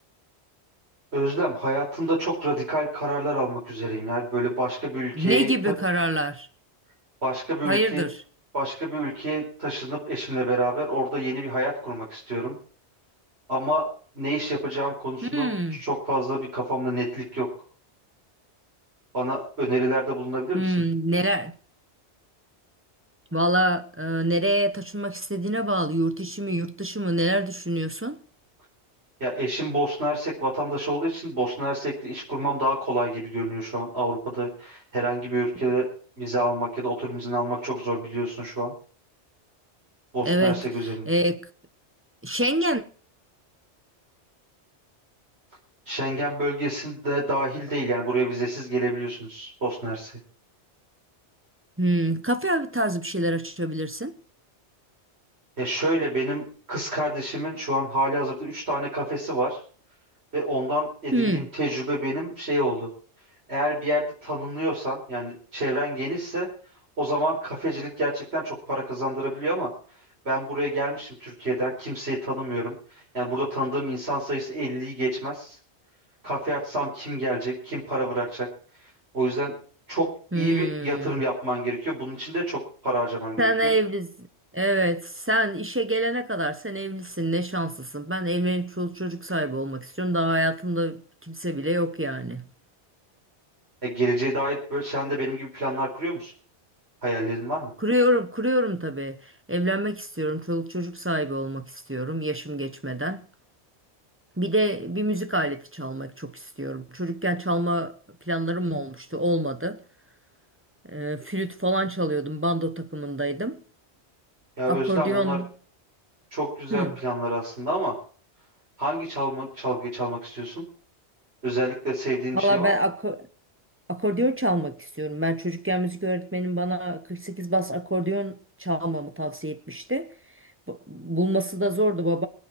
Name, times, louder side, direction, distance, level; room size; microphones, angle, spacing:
voice 1, 1.1-5.7 7.2-8.0 8.5-12.6 13.5-13.9 14.1-17.5 19.1-20.7 29.2-35.9 36.2-38.7 40.1-41.1 45.8-50.1 55.6-56.4 56.7-59.6 60.3-62.9 63.5-66.5 67.0-69.7 70.2-75.6 76.2-78.5 79.1-79.5 79.9-80.1 80.3-83.7 93.8-96.3 97.0-97.7 114.6-115.4 116.3-117.9 118.8-120.6 121.4-122.7, right 1 dB, 65° right, 4.9 m, -28 dB
voice 2, 5.1-6.5 7.6-8.2 15.3-15.8 20.5-21.5 23.3-28.2 40.2-41.5 42.2-42.8 51.8-54.1 61.1-61.5 80.3-81.1 83.4-84.3 84.5-92.4 97.8-103.2 104.4-107.9 108.3-109.8 110.9-113.6 114.7-115.5 116.7-116.9 122.3-123.2 123.9-130.1 130.7-132.3, right 1 dB, 10° right, 1.1 m, -26 dB
23.5 x 8.9 x 4.7 m
omnidirectional pair, 1.2 m